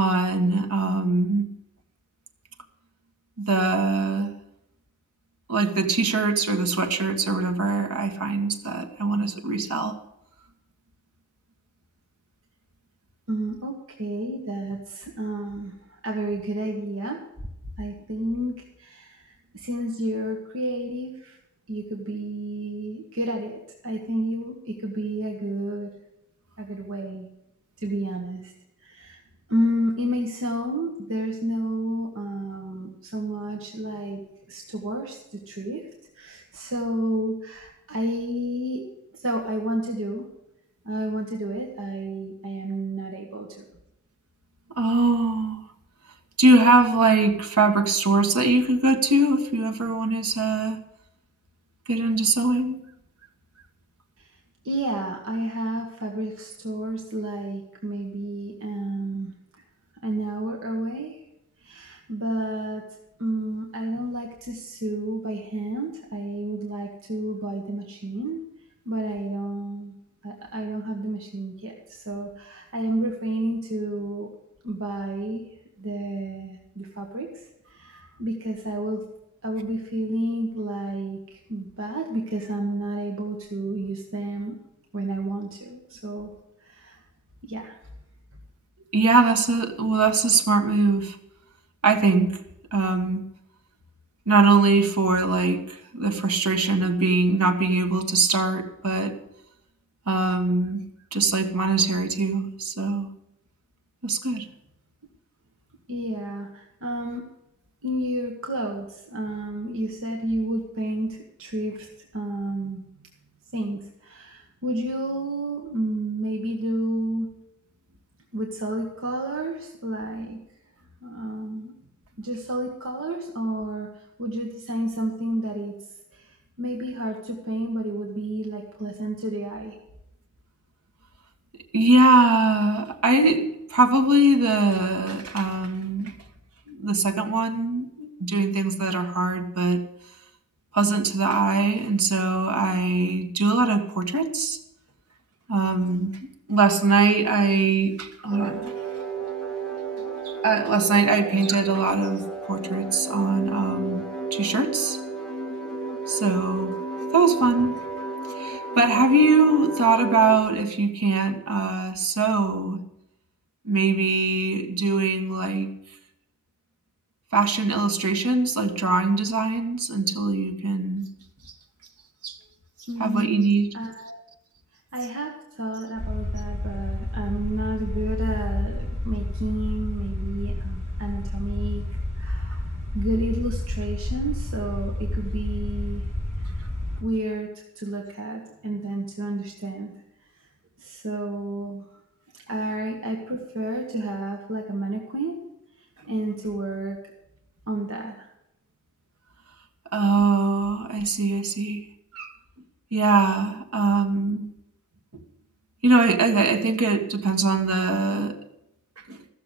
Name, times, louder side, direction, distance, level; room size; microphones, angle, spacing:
voice 1, 0.0-1.5 3.4-4.3 5.5-10.0 44.8-45.6 46.4-50.8 51.9-52.8 88.9-91.2 91.8-92.4 92.7-93.2 94.3-99.1 100.1-100.8 101.1-103.1 104.0-104.4 131.7-136.1 136.7-139.8 140.7-144.6 145.5-146.1 146.5-148.7 150.2-154.0 154.3-155.0 156.1-156.8 157.1-157.8 158.4-162.8 163.6-165.7 167.3-171.1 172.2-172.4 173.0-173.7 199.9-201.8 202.1-202.3 202.9-204.4 205.8-208.4 209.1-209.2, right 3 dB, 85° right, 1.6 m, -22 dB
voice 2, 13.3-17.2 17.8-21.4 21.7-25.9 26.6-27.3 27.8-28.5 28.8-29.2 29.5-34.2 34.5-35.9 36.1-38.8 39.1-40.3 40.8-43.6 54.2-54.3 54.6-59.6 60.0-61.2 61.6-62.8 63.2-68.4 68.8-69.9 70.2-74.3 74.6-75.5 75.8-79.0 79.4-84.6 84.9-86.3 86.6-87.0 87.4-87.7 105.9-107.2 107.8-111.9 112.1-112.8 113.5-117.3 118.3-120.4 121.0-121.7 122.2-125.7 126.1-129.7 172.9-173.5 173.7-174.2 174.9-181.8 182.1-186.0 186.4-186.6 187.0-189.9 190.4-190.5 190.8-191.9 192.3-195.4 195.8-197.0 197.7-198.3, right 1 dB, 60° right, 1.5 m, -30 dB
sound 1, 148.3-160.4, right 3 dB, 5° left, 1.7 m, -32 dB
sound 2, 176.0-187.0, left 1 dB, 35° right, 5.6 m, -29 dB
14.5 x 6.8 x 8.2 m
head